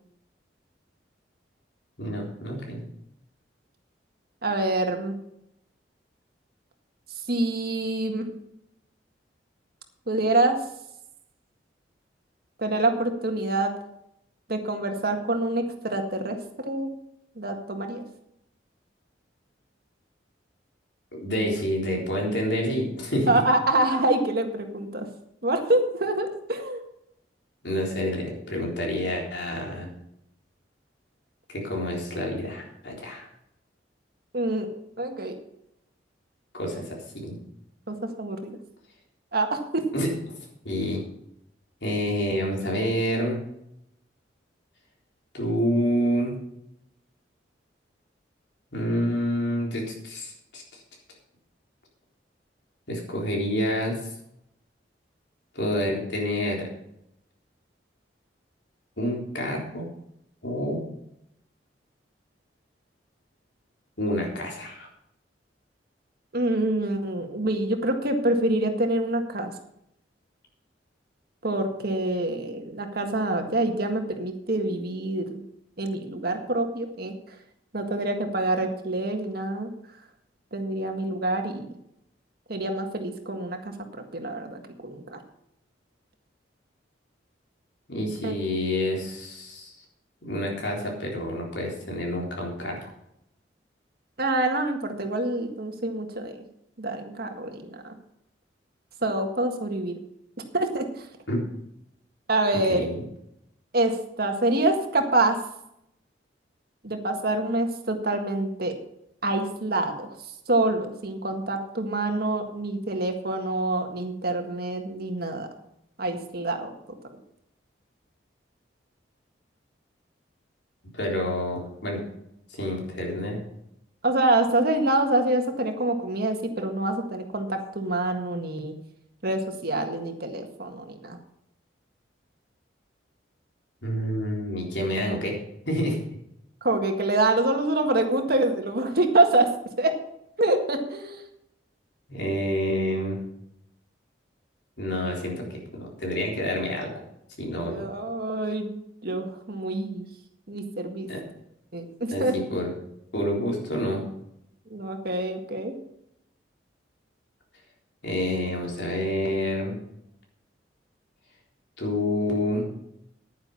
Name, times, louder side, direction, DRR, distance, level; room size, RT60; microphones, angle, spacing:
voice 1, 2.0-2.8 21.1-23.3 27.6-29.9 31.5-33.3 36.5-37.4 39.9-40.1 40.6-41.0 41.8-43.4 45.3-46.4 48.7-50.8 52.9-54.0 55.5-56.7 59.0-59.9 60.4-60.8 64.0-64.9 87.9-89.7 90.2-92.9 101.3-101.4 102.7-103.0 120.9-122.0 122.5-123.4 133.8-135.4 135.7-136.0 142.1-143.2 144.8-146.9 147.4-147.9 151.1-151.2 152.1-152.7 153.1-154.0 158.0-159.7 161.8-162.6, equal, 70° left, 0 dB, 3.9 m, -28 dB
voice 2, 4.4-5.2 7.3-8.3 10.1-10.6 12.6-13.7 14.5-16.9 17.3-18.0 23.3-25.1 25.4-26.8 34.3-34.7 35.0-35.4 37.9-38.5 39.3-39.8 66.3-69.5 71.4-75.3 75.8-77.1 77.7-79.7 80.5-81.7 82.5-83.7 84.1-85.2 88.2-88.3 94.2-96.4 96.8-97.9 99.0-100.0 100.5-101.1 102.3-102.9 103.7-105.4 106.8-108.7 109.2-110.1 110.5-115.5 116.0-116.7 124.0-128.7 129.2-131.2 136.6-139.5 139.8-139.9 140.4-141.2 147.6-150.1 150.5-151.1 151.7-152.3 154.7-155.7, right 2 dB, 55° right, 5 dB, 1.8 m, -26 dB
10.5 x 9.6 x 5.6 m, 0.76 s
head